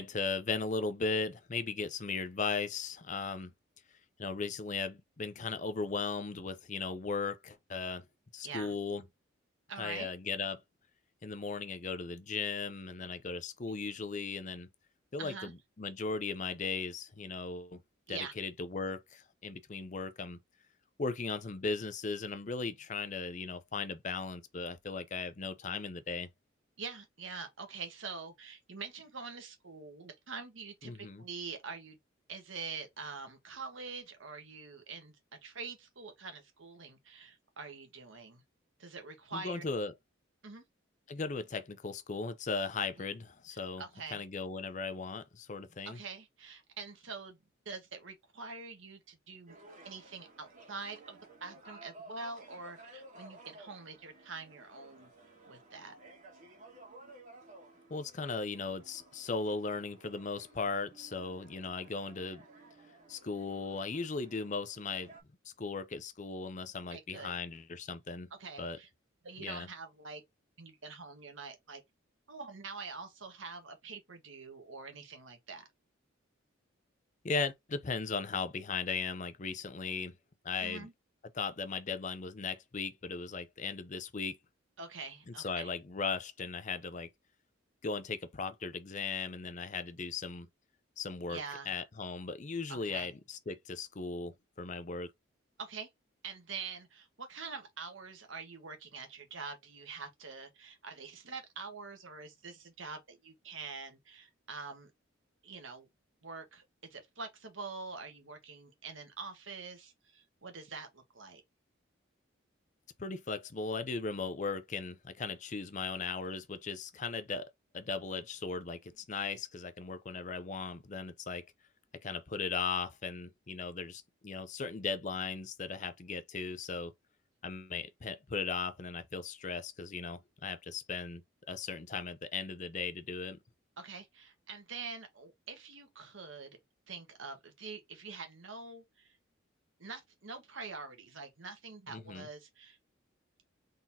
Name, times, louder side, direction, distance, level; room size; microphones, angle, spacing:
voice 1, 0.0-3.5 4.2-8.1 8.3-9.0 9.8-10.6 11.2-14.7 15.1-15.5 15.8-17.8 18.1-20.4 21.0-26.3 30.8-31.2 39.3-39.9 41.1-43.8 44.1-46.0 57.9-62.4 63.1-65.1 65.6-68.3 68.6-68.8 69.4-69.7 77.2-80.1 80.4-80.9 81.3-84.4 85.4-87.1 87.8-90.5 91.0-91.4 91.7-95.1 113.0-121.4 122.0-126.9 127.4-131.2 131.5-133.4 141.9-142.3, left 4 dB, 35° left, 0.5 m, -37 dB
voice 2, 8.4-8.7 9.7-10.1 15.2-15.5 18.1-18.3 26.8-32.0 32.3-38.4 38.8-39.6 40.4-40.6 43.5-44.2 45.8-47.4 47.6-49.6 49.8-55.1 55.5-55.9 66.9-67.3 68.4-68.9 69.2-70.2 70.6-71.8 72.3-75.7 79.9-80.0 80.6-80.9 84.8-85.7 91.3-91.7 92.7-93.1 95.6-95.9 96.2-104.9 105.4-105.9 106.2-106.6 106.9-111.4 133.8-136.6 136.9-139.1 139.8-142.8, right 4 dB, 70° right, 1.4 m, -45 dB
sound 1, 49.5-65.2, right 2 dB, 40° right, 1.8 m, -56 dB
4.1 x 3.7 x 2.7 m
head